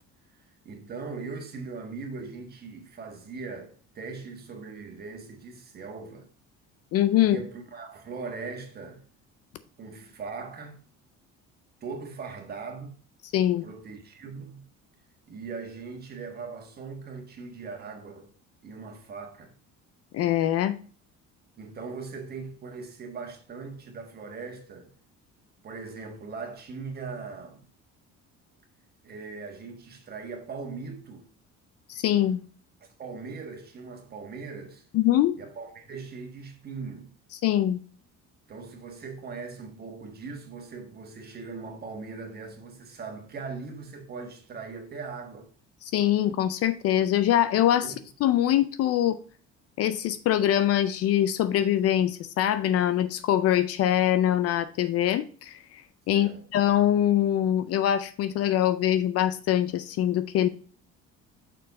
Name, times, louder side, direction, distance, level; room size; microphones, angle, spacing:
voice 1, 0.6-6.3 7.2-9.0 9.8-10.8 11.8-12.9 13.6-14.6 15.3-18.3 18.6-19.5 21.6-24.9 25.6-27.6 29.0-31.3 33.0-34.8 35.3-37.1 38.5-45.5 47.8-48.1 56.1-56.5, right 4 dB, 30° right, 1.4 m, -40 dB
voice 2, 6.9-7.4 13.3-13.6 20.1-20.8 31.9-32.4 34.9-35.3 37.3-37.8 45.9-47.9 48.2-49.2 49.8-55.8 56.1-60.5, left 11 dB, 50° left, 0.5 m, -23 dB
6.4 x 4.5 x 4.0 m
cardioid pair, 165°, 31 cm